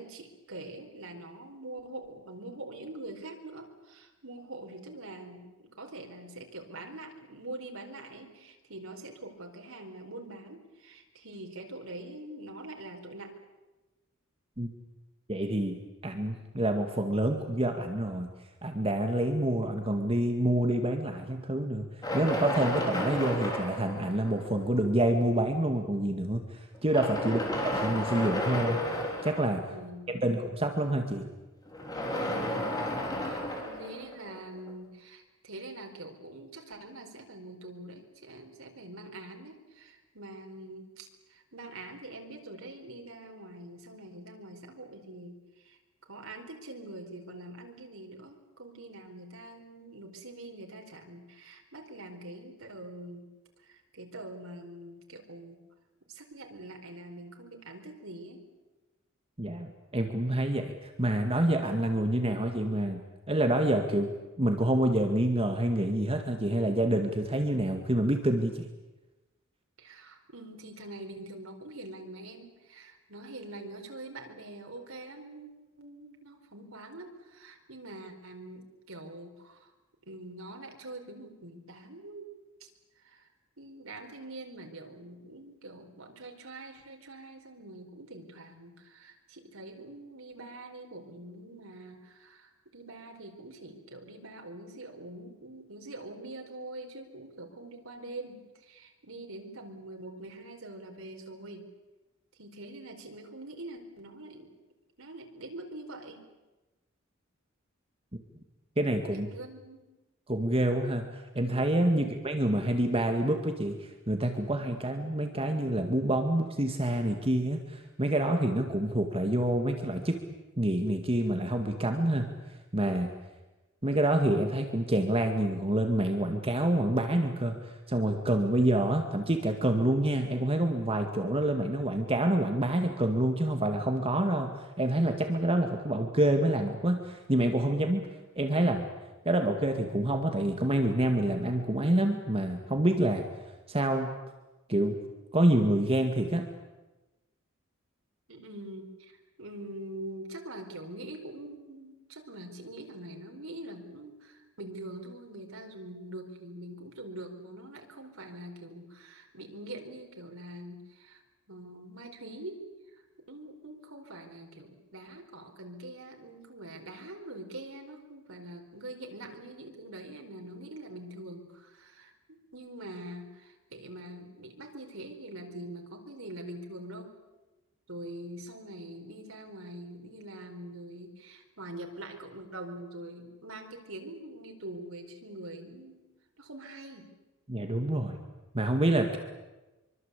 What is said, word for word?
Chị kể là nó mua hộ và mua hộ những người khác nữa. Mua hộ thì tức là có thể là sẽ kiểu bán lại, mua đi bán lại ấy, thì nó sẽ thuộc vào cái hàng là buôn bán. Thì cái tội đấy nó lại là tội nặng. Ừ. Vậy thì anh là một phần lớn cũng do ảnh rồi, ảnh đã lén mua, ảnh còn đi mua đi bán lại các thứ nữa. Nếu mà có thêm cái tội đó vô thì trở thành ảnh là một phần của đường dây mua bán luôn rồi còn gì nữa, chứ đâu phải chỉ được người sử dụng thôi. Chắc là Ừ. em tin cũng sốc lắm ha chị. Thế nên là thế nên là kiểu cũng chắc chắn là sẽ phải ngồi tù đấy, sẽ sẽ phải mang án đấy. Mà mang án thì em biết rồi đấy, đi ra ngoài sau này ra ngoài xã hội thì có án tích trên người thì còn làm ăn cái gì nữa. Công ty nào người ta nộp xê vê người ta chẳng bắt làm cái tờ cái tờ mà kiểu xác nhận lại là mình không bị án tích gì ấy. Dạ, em cũng thấy vậy. Mà đó giờ ảnh là người như nào hả chị? Mà ấy là đó giờ kiểu mình cũng không bao giờ nghi ngờ hay nghĩ gì hết hả chị? Hay là gia đình kiểu thấy như nào khi mà biết tin đi chị? Ừ, thì thằng này bình thường nó cũng hiền lành mà em, nó hiền lành, nó chơi với bạn bè ok lắm, nó phóng khoáng lắm. Nhưng mà kiểu ừ, nó lại chơi với một đám đám thanh niên mà kiểu kiểu bọn trai trai trai trai, xong rồi cũng thỉnh thoảng chị thấy cũng đi bar đi bụng. Nhưng mà đi bar thì cũng chỉ kiểu đi bar uống rượu uống, uống rượu uống bia thôi, chứ cũng kiểu không đi qua đêm, đi đến tầm mười một mười hai giờ là về rồi. Thì thế nên là chị mới không nghĩ là nó lại nó lại đến mức như vậy. Cái này cũng Cảnh Ngân. cũng ghê quá ha. Em thấy á, như kiểu mấy người mà hay đi bar đi búp với chị, người ta cũng có hai cái mấy cái như là bú bóng bút xì xa này kia á. Mấy cái đó thì nó cũng thuộc lại vô mấy cái loại chất nghiện này kia mà lại không bị cấm ha. Mà mấy cái đó thì em thấy cũng tràn lan, nhiều còn lên mạng quảng cáo quảng bá nữa cơ. Xong rồi cần bây giờ á, thậm chí cả cần luôn nha, em cũng thấy có một vài chỗ nó lên mạng nó quảng cáo nó quảng bá cho cần luôn chứ không phải là không có đâu. Em thấy là chắc mấy cái đó là phải có bảo kê mới làm được á, nhưng mà em cũng không dám. Em thấy là cái đó bảo kê thì cũng không có, tại vì công an Việt Nam mình làm ăn cũng ấy lắm, mà không biết là sao, kiểu có nhiều người gan thiệt á. Ừm, ừm, chắc là kiểu nghĩ cũng chắc là chị nghĩ thằng này nó nghĩ là cũng bình thường thôi, người ta dùng được thì mình cũng dùng được, mà nó lại không phải là kiểu bị nghiện như kiểu là ờ, ma túy, cũng, cũng không phải là kiểu đá cỏ cần ke, không phải là đá rồi ke, nó không phải là gây nghiện nặng như những thứ đấy, nên là nó nghĩ là bình thường. Nhưng mà để mà bị bắt như thế thì làm gì mà có cái gì là bình thường đâu. Rồi sau này đi ra ngoài đi làm rồi hòa nhập lại cộng đồng rồi mang cái tiếng đi tù về trên người, nó không hay. Dạ đúng rồi. Mà không biết là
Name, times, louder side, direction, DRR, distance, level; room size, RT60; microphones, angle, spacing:
voice 1, 0.0-13.4 29.7-30.3 32.1-45.8 46.1-53.3 53.6-55.6 56.1-58.5 69.8-75.5 75.8-79.7 80.1-82.3 82.6-82.7 83.0-83.3 83.6-101.7 102.4-104.5 105.0-106.3 109.1-109.8 148.3-161.2 161.5-162.7 163.3-177.2 177.9-186.0 186.4-187.1, right 1 dB, 85° right, 3 dB, 4.7 m, -44 dB
voice 2, 15.3-18.3 18.6-21.9 22.1-28.8 29.2-29.6 30.1-31.3 59.4-63.0 63.3-64.1 64.4-68.7 108.8-109.3 110.3-120.2 120.6-122.3 122.7-123.1 123.8-138.1 138.4-138.8 139.3-143.2 143.7-144.2 144.7-145.0 145.3-146.5 187.5-188.2 188.5-189.2, right 1 dB, 30° right, 5 dB, 2.0 m, -27 dB
sound 1, 22.0-24.7 25.6-25.7 26.7-29.8 31.7-34.7, equal, 20° left, 4.9 m, -33 dB
25.0 x 24.0 x 8.4 m, 1.1 s
head